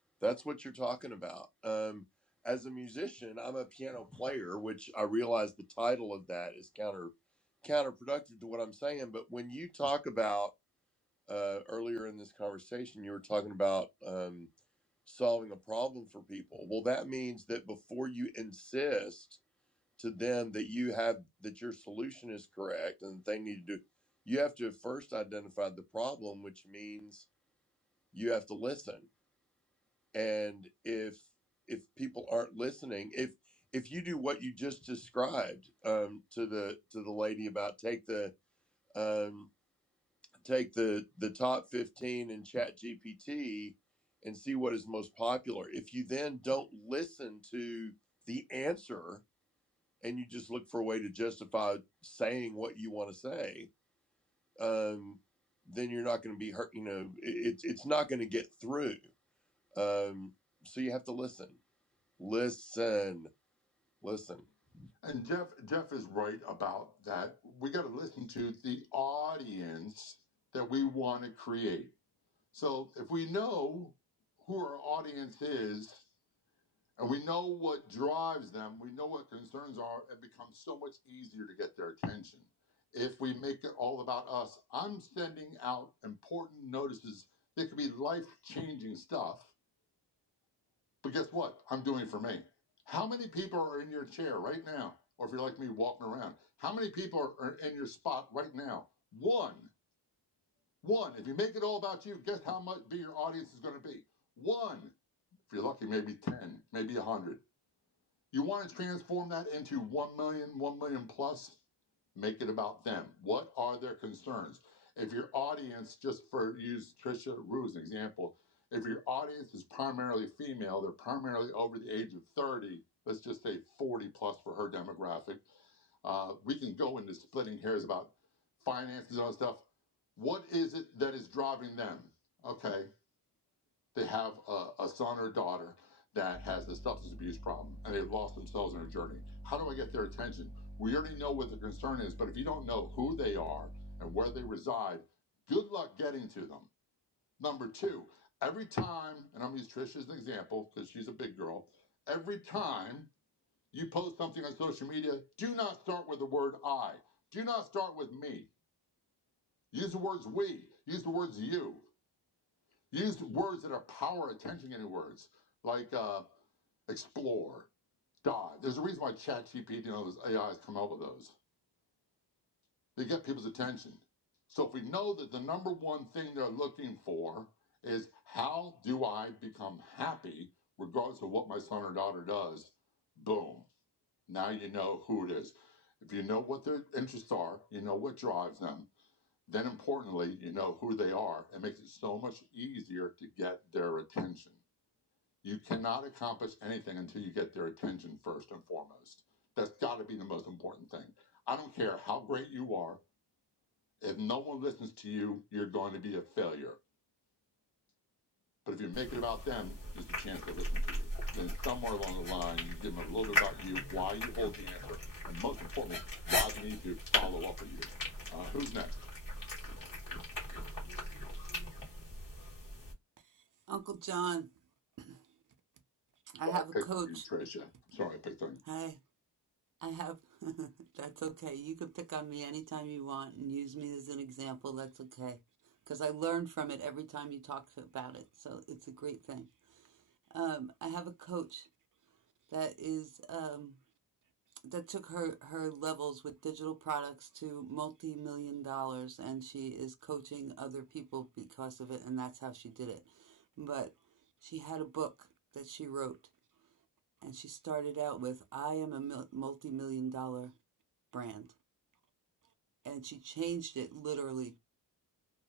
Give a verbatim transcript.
That's what you're talking about. Um, as a musician, I'm a piano player, which I realize the title of that is counter counterproductive to what I'm saying. But when you talk about uh, earlier in this conversation, you were talking about um, solving a problem for people. Well, that means that before you insist to them that you have that your solution is correct and that they need to do, you have to first identify the problem, which means you have to listen. And if if people aren't listening, if if you do what you just described um, to the to the lady about take the um, take the the top fifteen in Chat G P T and see what is most popular. If you then don't listen to the answer and you just look for a way to justify saying what you want to say, um, then you're not going to be hurt. You know, it, it's not going to get through. Um, so you have to listen, listen, listen. And Jeff, Jeff is right about that. We got to listen to the audience that we want to create. So if we know who our audience is and we know what drives them, we know what concerns are, it becomes so much easier to get their attention. If we make it all about us, I'm sending out important notices that could be life-changing stuff. But guess what? I'm doing it for me. How many people are in your chair right now? Or if you're like me, walking around, how many people are in your spot right now? One. One. If you make it all about you, guess how much big your audience is going to be? One. If you're lucky, maybe ten, maybe a hundred. You want to transform that into one million, one million plus? Make it about them. What are their concerns? If your audience, just for use Trisha Rue as an example, if your audience is primarily female, they're primarily over the age of thirty, let's just say forty plus for her demographic. Uh, we can go into splitting hairs about finances and all that stuff. What is it that is driving them? Okay, they have a, a son or daughter that has a substance abuse problem and they've lost themselves in a journey. How do I get their attention? We already know what the concern is, but if you don't know who they are and where they reside, good luck getting to them. Number two, every time, and I'm going to use Trish as an example because she's a big girl, every time you post something on social media, do not start with the word I. Do not start with me. Use the words we. Use the words you. Use words that are power attention-getting words, like uh, explore, dive. There's a reason why Chat G P T and all those A Is come up with those. They get people's attention. So if we know that the number one thing they're looking for is how do I become happy regardless of what my son or daughter does, boom. Now you know who it is. If you know what their interests are, you know what drives them, then importantly, you know who they are. It makes it so much easier to get their attention. You cannot accomplish anything until you get their attention first and foremost. That's got to be the most important thing. I don't care how great you are. If no one listens to you, you're going to be a failure. But if you make it about them, there's a chance to listen to you. Then somewhere along the line, you give them a little bit about you, why you hold the answer, and most importantly, why they need to follow up with you. Uh, who's next? Uncle John. I well, have I a coach. Tricia. Sorry, I picked on you. Hi. I have, that's okay. You can pick on me anytime you want and use me as an example. That's okay. Because I learn from it every time you talk about it. So it's a great thing. Um, I have a coach that is, um, that took her, her levels with digital products to multi-million dollars. And she is coaching other people because of it. And that's how she did it. But she had a book that she wrote. And she started out with, I am a multi-million dollar brand. And she changed it literally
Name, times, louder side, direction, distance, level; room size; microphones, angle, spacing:
voice 1, 0.2-2.0 2.4-5.5 5.8-7.1 7.6-10.5 11.3-14.5 15.1-19.3 20.0-23.8 24.3-27.2 28.1-29.0 30.1-31.2 31.7-33.3 33.7-38.3 38.9-39.5 40.4-43.7 44.2-47.9 48.3-49.2 50.0-53.7 54.6-55.2 55.7-59.0 59.7-60.3 60.6-61.5 62.2-63.3 64.0-64.4 64.7-64.9, right 1 dB, 5° left, 0.3 m, -37 dB
voice 2, 65.0-70.1 70.5-71.9 72.5-73.9 74.5-76.0 77.0-82.4 82.9-87.2 87.6-89.5 91.0-92.5 92.9-98.9 99.1-99.7 100.8-104.0 104.4-104.9 105.5-107.4 108.3-111.5 112.2-118.3 118.7-122.8 123.1-125.7 126.0-128.1 128.7-129.6 130.2-132.1 132.4-132.9 133.9-140.5 140.8-143.7 144.0-145.0 145.5-146.7 147.4-151.7 152.1-153.0 153.7-157.0 157.3-158.4 159.7-161.9 162.9-165.3 165.6-166.3 166.9-167.7 168.2-171.3 173.0-174.0 174.5-177.5 177.8-180.5 180.8-182.7 183.2-183.6 184.3-188.8 189.5-193.1 193.4-194.4 195.4-199.1 199.6-201.1 201.5-203.0 204.0-206.8 208.7-211.1 211.3-215.0 215.3-216.0 216.3-217.9 218.3-219.0 226.4-228.6, left 3 dB, 75° left, 0.8 m, -38 dB
sound 1, 136.3-144.5, equal, 25° left, 0.9 m, -47 dB
sound 2, 208.9-222.9, left 1 dB, 50° left, 1.1 m, -38 dB
voice 3, 223.7-224.5 225.0-225.2 226.3-227.2 228.7-229.0 229.8-235.4 235.9-239.5 239.7-239.9 240.3-241.7 242.5-243.8 244.6-253.9 254.4-255.1 255.5-256.2 257.2-260.5 261.1-261.5 262.8-264.6, right 8 dB, 50° right, 0.5 m, -40 dB
2.3 x 2.0 x 2.7 m
wide cardioid pair, 140°, 40 cm